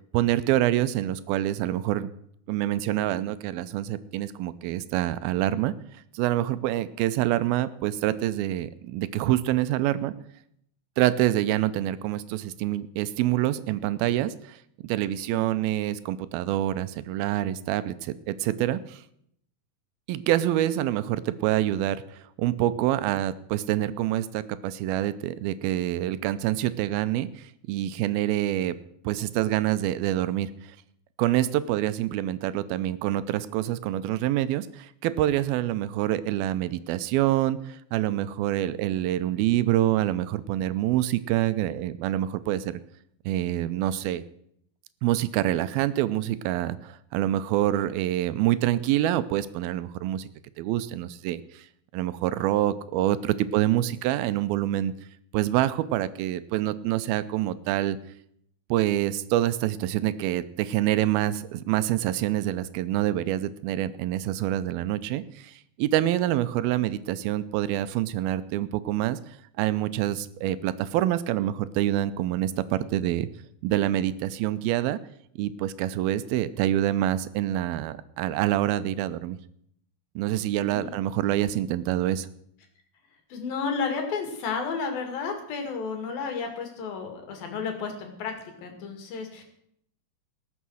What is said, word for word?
ponerte horarios en los cuales a lo mejor me mencionabas, ¿no? Que a las once tienes como que esta alarma. Entonces, a lo mejor puede que esa alarma, pues, trates de de que justo en esa alarma trates de ya no tener como estos estimi estímulos en pantallas, televisiones, computadoras, celulares, tablets, et etcétera, y que a su vez a lo mejor te pueda ayudar un poco a, pues, tener como esta capacidad de te de que el cansancio te gane y genere, pues, estas ganas de de dormir. Con esto podrías implementarlo también con otras cosas, con otros remedios, que podría ser a lo mejor, eh, la meditación, a lo mejor el el leer un libro, a lo mejor poner música, eh, a lo mejor puede ser, eh, no sé, música relajante o música a lo mejor, eh, muy tranquila, o puedes poner a lo mejor música que te guste, no sé, a lo mejor rock o otro tipo de música en un volumen, pues, bajo para que, pues, no no sea como tal, pues, toda esta situación de que te genere más más sensaciones de las que no deberías de tener en en esas horas de la noche. Y también a lo mejor la meditación podría funcionarte un poco más. Hay muchas, eh, plataformas que a lo mejor te ayudan como en esta parte de de la meditación guiada y, pues, que a su vez te te ayude más en la a a la hora de ir a dormir. No sé si ya lo a a lo mejor lo hayas intentado eso. Pues no, lo había pensado, la verdad, pero no lo había puesto, o sea, no lo he puesto en práctica. Entonces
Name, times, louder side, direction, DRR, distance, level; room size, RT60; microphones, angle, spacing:
voice 1, 0.1-2.1 2.5-5.7 6.1-10.1 11.0-19.0 20.1-27.3 27.7-28.8 29.0-30.5 31.2-42.8 43.3-44.2 45.0-50.3 50.6-51.4 51.9-54.9 55.3-58.0 58.7-69.2 69.6-73.3 73.6-75.0 75.4-79.4 80.2-82.3, right 13 dB, 90° right, 14 dB, 2.6 m, -26 dB
voice 2, 15.2-15.8 53.3-53.4 80.5-80.9 83.3-89.4, left 5 dB, 75° left, 5 dB, 3.8 m, -32 dB
18.5 x 7.2 x 6.3 m, 0.70 s
omnidirectional pair, 4.2 m